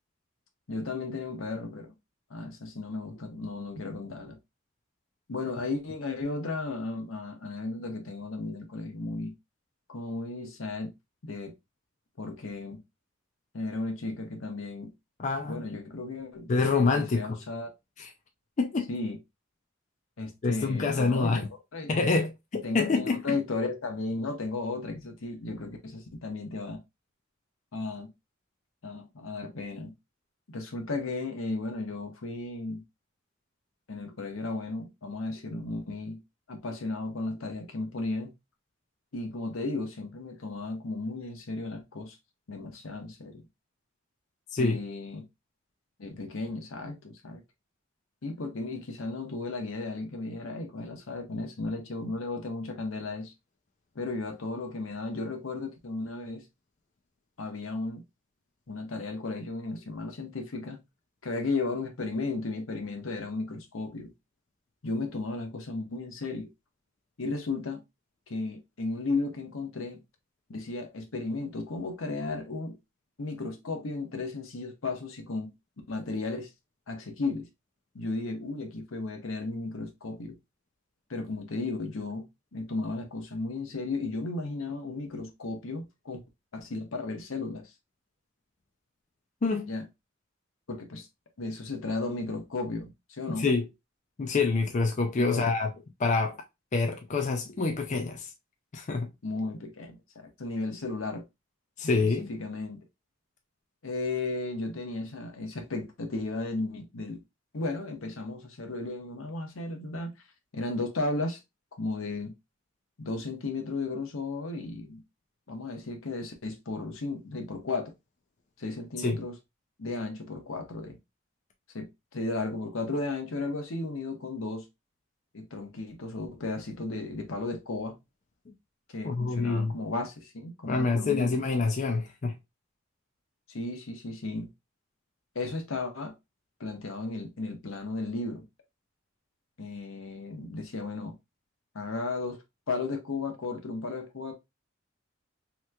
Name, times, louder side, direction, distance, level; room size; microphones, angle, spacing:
voice 1, 0.7-1.9 2.3-4.4 5.3-9.3 9.9-10.9 11.2-11.5 12.2-12.8 13.5-14.9 15.4-17.7 18.9-19.2 20.2-21.9 22.6-26.8 27.7-28.1 28.8-29.9 30.5-32.8 33.9-36.2 36.5-38.3 39.1-42.2 42.5-43.4 44.6-45.3 46.0-47.4 48.2-53.3 53.9-56.4 57.4-58.0 58.7-60.8 61.2-64.1 64.8-66.5 67.2-67.8 68.3-70.0 70.5-72.8 73.2-75.5 75.9-76.5 76.9-77.5 77.9-80.4 81.1-86.2 86.5-87.7 89.7-89.9 90.7-91.1 91.4-93.5 95.2-95.5 99.2-101.2 102.0-102.8 103.8-107.2 107.5-110.1 110.5-111.4 111.8-112.3 113.0-115.0 115.5-117.9 118.6-119.3 119.8-121.0 121.7-124.7 125.3-128.0 128.9-131.3 133.5-134.5 135.3-136.1 136.6-138.5 139.6-141.1 141.7-144.3, left 3 dB, 85° left, 0.8 m, -34 dB
voice 2, 15.2-15.6 16.5-17.4 18.0-18.1 18.6-18.9 20.4-21.4 21.9-23.4 44.5-44.8 89.4-89.7 93.3-93.7 94.2-95.7 96.0-96.4 96.7-98.3 98.7-99.1 101.8-102.3 119.0-119.2 129.0-129.7 130.6-132.3, left 4 dB, 35° left, 0.4 m, -26 dB
3.3 x 2.9 x 2.2 m
head